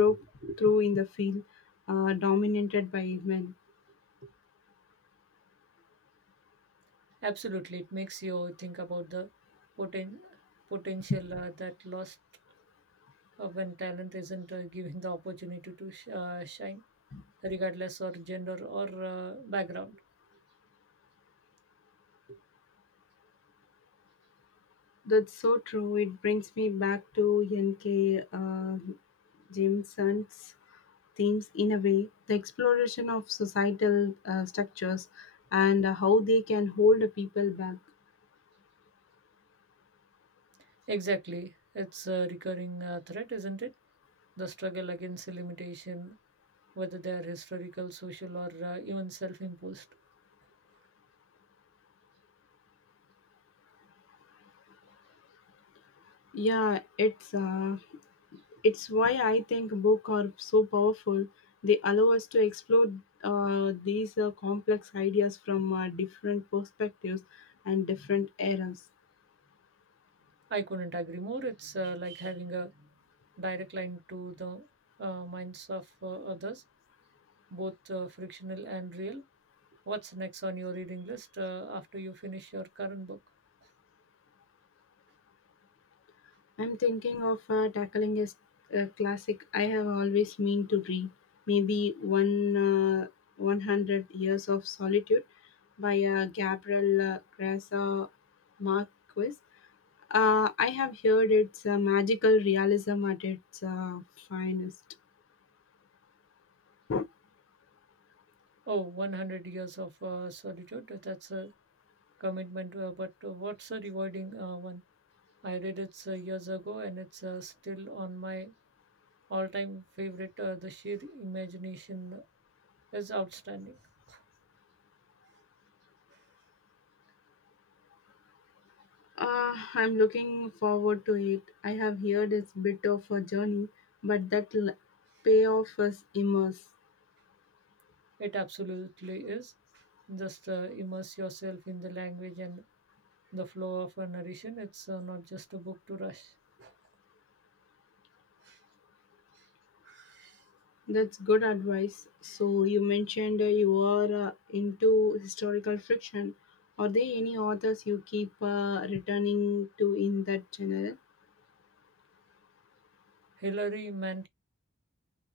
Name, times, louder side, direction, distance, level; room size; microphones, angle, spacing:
voice 1, 0.0-0.6 7.2-9.3 9.8-10.3 10.7-12.2 13.4-16.8 17.4-20.0 22.3-22.4 40.9-43.7 44.4-46.2 46.8-49.8 70.5-72.7 73.4-74.7 75.0-76.6 77.5-79.2 79.9-83.2 108.7-111.5 112.2-114.8 115.4-118.5 119.3-122.2 122.9-123.8 124.1-124.2 138.2-139.5 140.1-142.6 143.3-146.3 146.6-146.7 148.5-148.6 149.8-150.4 163.4-164.3, right 2 dB, 55° right, 0.7 m, -37 dB
voice 2, 0.6-1.4 1.9-3.5 17.1-17.2 25.0-29.0 29.5-30.3 31.2-37.8 56.3-57.8 58.6-61.3 61.6-67.2 67.7-68.7 86.6-88.3 88.7-91.1 91.5-93.1 93.4-95.2 95.8-98.1 98.6-98.8 99.2-99.3 100.1-104.0 104.3-104.7 106.9-107.1 129.2-133.7 134.0-134.7 135.2-136.6 150.9-151.9 152.2-156.3 156.8-161.0, left 4 dB, 85° left, 0.5 m, -28 dB
2.9 x 2.3 x 2.7 m
head